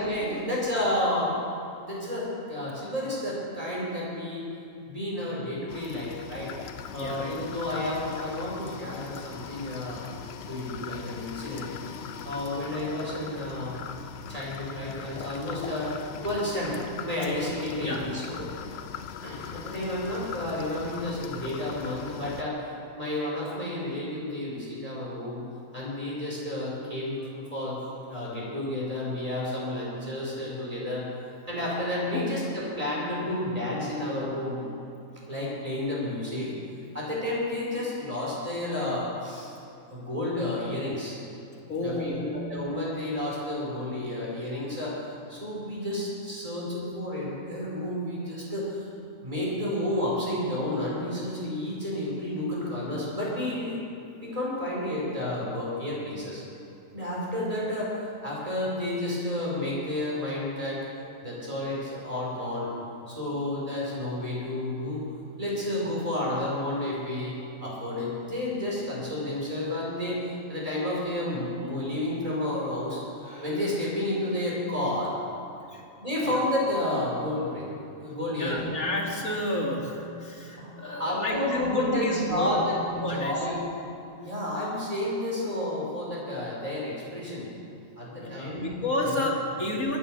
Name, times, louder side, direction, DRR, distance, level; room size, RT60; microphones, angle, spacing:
voice 1, 0.0-1.4 1.8-4.5 4.9-6.5 6.9-10.1 10.5-11.8 12.2-13.8 14.3-16.0 16.2-18.8 19.2-22.6 23.0-25.4 25.7-27.8 28.1-31.1 31.5-34.6 35.3-36.5 36.9-39.6 39.9-41.2 41.8-45.0 45.3-48.9 49.2-53.8 54.2-56.4 56.9-57.9 58.2-60.8 61.2-62.7 63.1-65.0 65.4-70.2 70.5-75.2 76.0-77.7 78.0-78.7 80.6-82.7 83.1-83.6 84.2-87.5 88.0-88.8 89.0-89.3, left 1 dB, 25° right, -5 dB, 5.4 m, -31 dB
sound 1, 5.7-22.4, left 7 dB, 60° left, 0.8 m, -41 dB
voice 2, 7.0-7.4 17.8-18.1 32.1-32.3 41.7-42.3 75.7-75.8 76.2-76.4 78.3-83.5 88.2-90.0, left 1 dB, 75° left, -4 dB, 3.0 m, -30 dB
23.5 x 9.2 x 6.7 m, 2.6 s
omnidirectional pair, 1.5 m